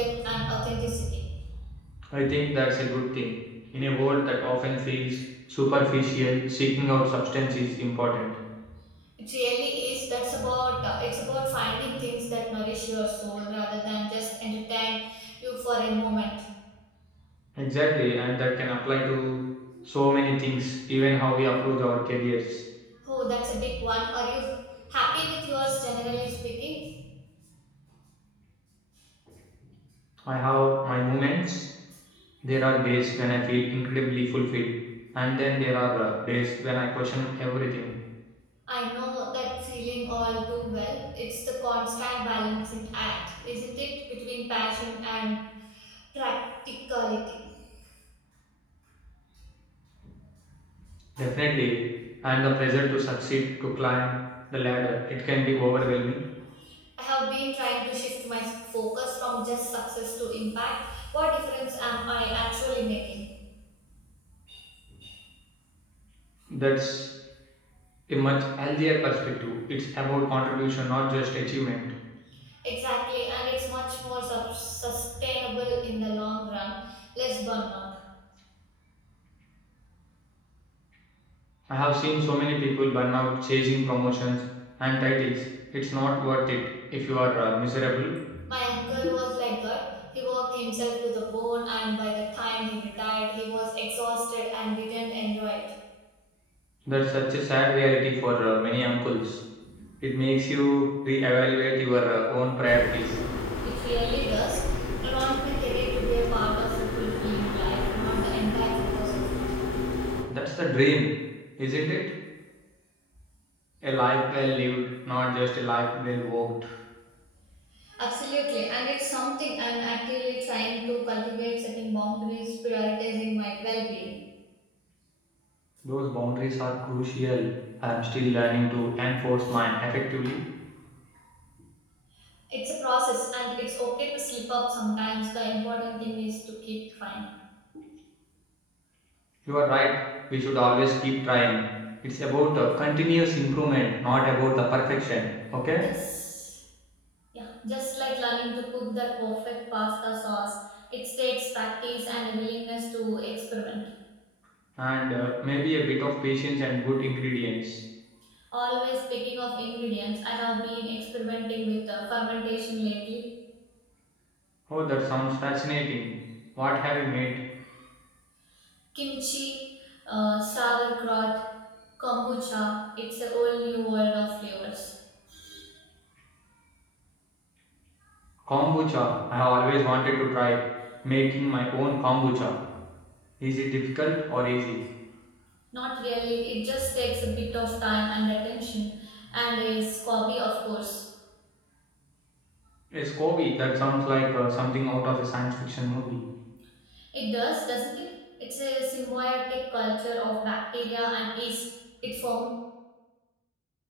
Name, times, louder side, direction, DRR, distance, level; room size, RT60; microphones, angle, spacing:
voice 1, 0.0-1.7 9.2-16.3 19.7-19.8 23.0-27.1 32.1-32.2 38.7-45.4 45.7-46.4 46.6-47.5 51.2-51.3 56.5-63.3 64.5-64.6 65.0-65.2 72.3-78.0 88.5-95.6 99.7-99.8 103.6-109.4 117.8-124.2 132.5-137.3 137.7-137.8 145.8-145.9 146.3-146.6 147.3-153.9 158.5-163.2 167.7-167.8 168.9-171.3 172.0-174.9 175.3-175.8 185.7-191.0 196.9-198.1 198.4-201.6 202.0-202.5, right 1 dB, 60° right, -4 dB, 0.5 m, -30 dB
voice 2, 2.1-3.3 3.7-5.2 5.5-8.3 17.6-19.4 19.8-22.6 30.2-31.7 32.4-34.7 35.1-37.9 51.2-51.8 52.2-54.2 54.5-56.2 66.5-67.1 68.1-71.9 81.7-84.4 84.8-85.4 85.7-86.6 86.9-88.1 96.9-99.4 100.0-103.2 110.3-111.1 111.6-112.1 113.8-116.8 125.8-127.5 127.8-130.4 139.5-139.9 140.3-141.7 142.0-145.9 154.8-157.8 164.7-166.1 166.6-167.3 178.5-180.6 181.0-182.5 183.4-184.8 192.9-196.2, equal, 5° right, -5 dB, 0.6 m, -26 dB
sound 1, 102.7-110.2, left 2 dB, 60° left, 0.4 m, -29 dB
3.2 x 2.9 x 2.7 m, 1.2 s
head